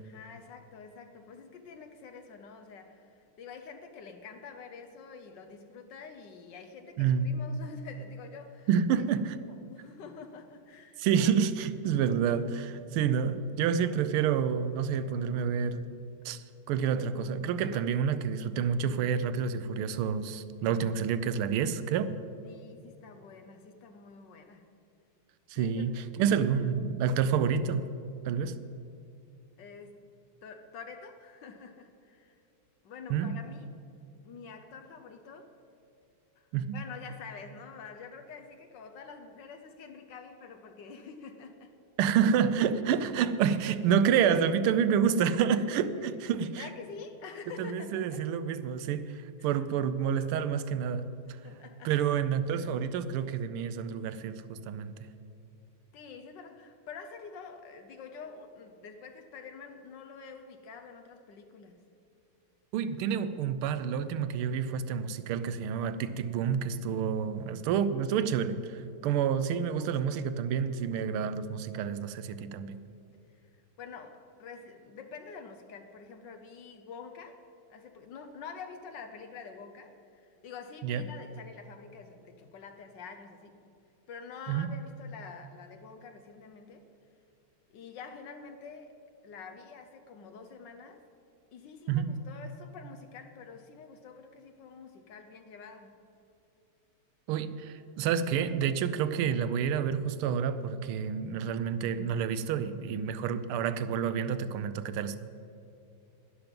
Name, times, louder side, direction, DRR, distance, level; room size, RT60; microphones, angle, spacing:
voice 1, 0.0-9.1 9.7-11.1 16.2-16.3 22.4-24.7 25.6-25.9 29.6-30.1 30.4-32.4 32.8-33.7 34.2-35.5 36.4-41.7 46.5-48.2 49.6-49.7 51.4-52.2 55.9-61.8 69.1-69.5 73.8-77.4 77.7-83.6 84.1-86.9 87.7-89.0 89.2-91.0 91.5-96.0, left 5 dB, 65° left, 6 dB, 1.2 m, -47 dB
voice 2, 7.0-7.4 8.7-9.4 11.0-15.9 16.2-16.4 16.7-22.1 25.5-27.8 28.2-28.6 33.1-33.3 36.5-36.8 42.0-46.6 47.6-51.0 51.8-54.9 62.7-72.8 80.8-81.0 84.5-84.7 91.9-92.1 97.3-105.2, right 7 dB, 85° right, 13 dB, 1.5 m, -28 dB
11.5 x 11.0 x 5.2 m, 2.7 s
omnidirectional pair, 2.4 m